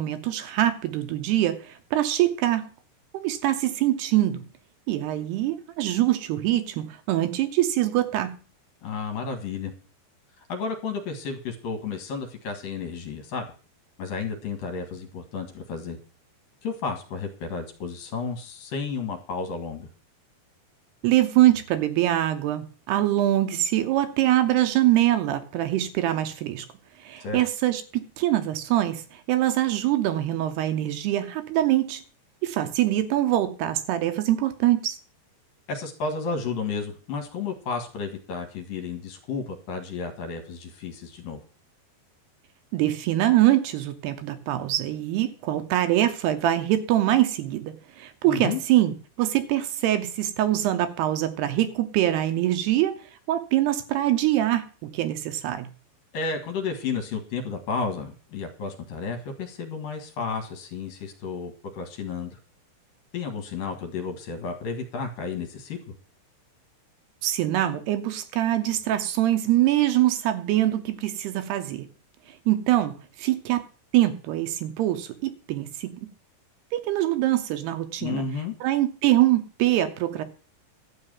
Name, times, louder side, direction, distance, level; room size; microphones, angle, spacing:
voice 1, 0.0-2.7 3.1-4.5 4.9-8.4 21.0-26.7 27.0-32.0 32.4-35.0 42.7-53.0 53.3-55.7 67.2-71.9 72.5-73.6 73.9-75.9 76.7-78.2 78.6-80.2, right 14 dB, 75° right, 2.8 m, -24 dB
voice 2, 8.8-9.7 10.5-13.5 14.0-16.0 16.6-19.9 27.2-27.4 35.7-41.4 48.2-48.6 56.1-62.4 63.1-65.9 78.0-78.5, left 5 dB, 60° left, 3.0 m, -32 dB
12.5 x 6.0 x 9.0 m
omnidirectional pair, 5.0 m